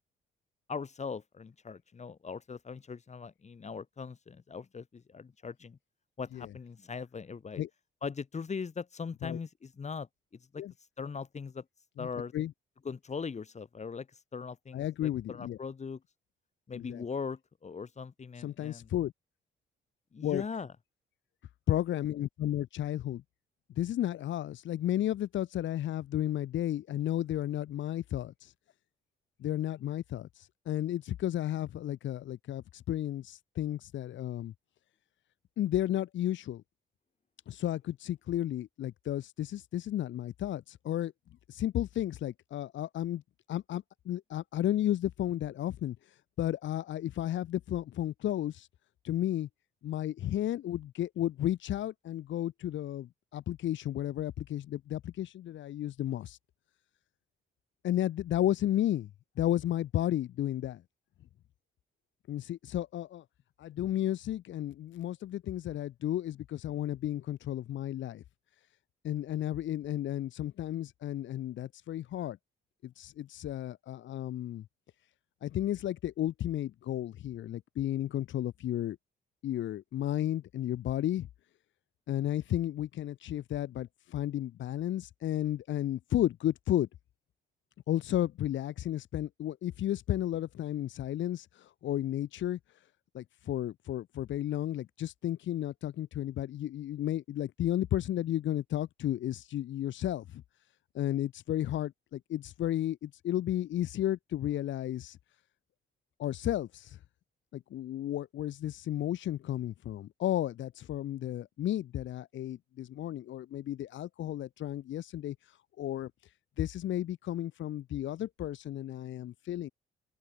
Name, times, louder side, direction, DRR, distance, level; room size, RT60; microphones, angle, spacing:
voice 1, 0.7-5.8 6.2-7.6 8.0-10.1 10.5-10.6 11.0-11.6 12.0-12.3 12.8-16.0 16.7-18.9 20.1-20.7, left 5 dB, 35° left, 2.2 m, -40 dB
voice 2, 12.0-12.5 14.7-15.6 16.7-17.0 18.4-19.1 20.2-20.4 21.7-23.2 23.8-28.5 29.4-34.5 35.6-36.6 37.5-41.1 41.5-43.2 43.5-48.7 49.0-49.5 49.8-56.4 57.8-59.1 59.4-60.8 62.3-63.2 63.6-68.2 69.0-72.4 72.8-74.6 75.4-79.0 79.4-81.3 82.1-86.9 87.9-92.6 93.1-100.4 100.9-105.2 106.2-107.0 107.5-116.1 116.6-119.7, left 12 dB, 70° left, 1.2 m, -33 dB
open air
cardioid pair, 90°, 20 cm